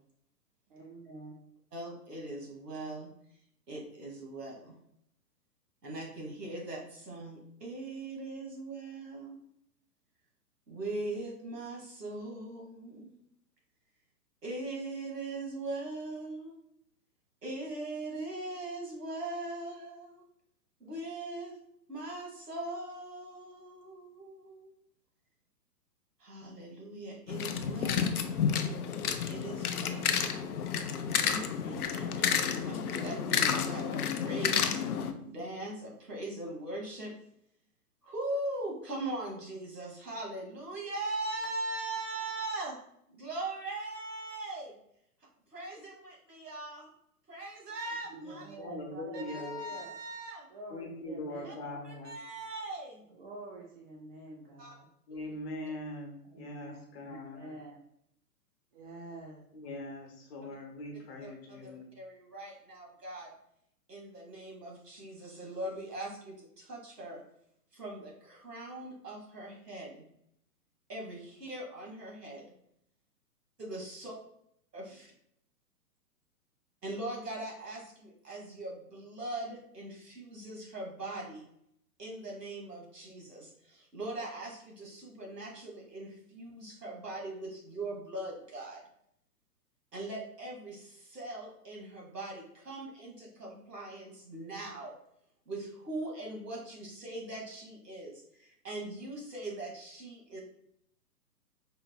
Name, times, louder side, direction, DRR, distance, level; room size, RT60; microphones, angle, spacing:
voice 1, 0.7-1.4 48.1-49.9 50.5-52.0 53.1-54.9 56.3-57.8 58.7-59.5, right 2 dB, 35° right, -2 dB, 0.5 m, -47 dB
voice 2, 1.7-3.1 3.7-4.7 5.8-9.4 10.7-13.1 14.4-16.6 17.4-20.2 20.8-21.5 21.9-24.7 26.2-28.2 29.3-30.2 31.3-34.9 35.2-37.1 38.0-42.8 43.1-44.7 45.5-46.9 47.3-48.6 49.1-50.5 51.4-51.5 51.8-53.0 54.6-54.7 55.1-55.3 60.4-60.5 61.2-61.3 61.6-63.3 63.9-67.2 67.7-70.0 70.9-72.5 73.6-74.1 74.7-75.1 76.8-81.5 82.0-88.8 89.9-94.9 95.5-100.4, right 2 dB, 90° right, -1 dB, 1.4 m, -40 dB
sound 1, 27.3-35.1, left 7 dB, 70° left, 0.5 m, -31 dB
voice 3, 48.2-49.5 50.7-52.1 55.1-57.5 59.5-61.8, left 1 dB, 40° left, 1 dB, 1.0 m, -42 dB
4.5 x 2.5 x 2.2 m, 0.71 s
hypercardioid pair, 125°, 47 cm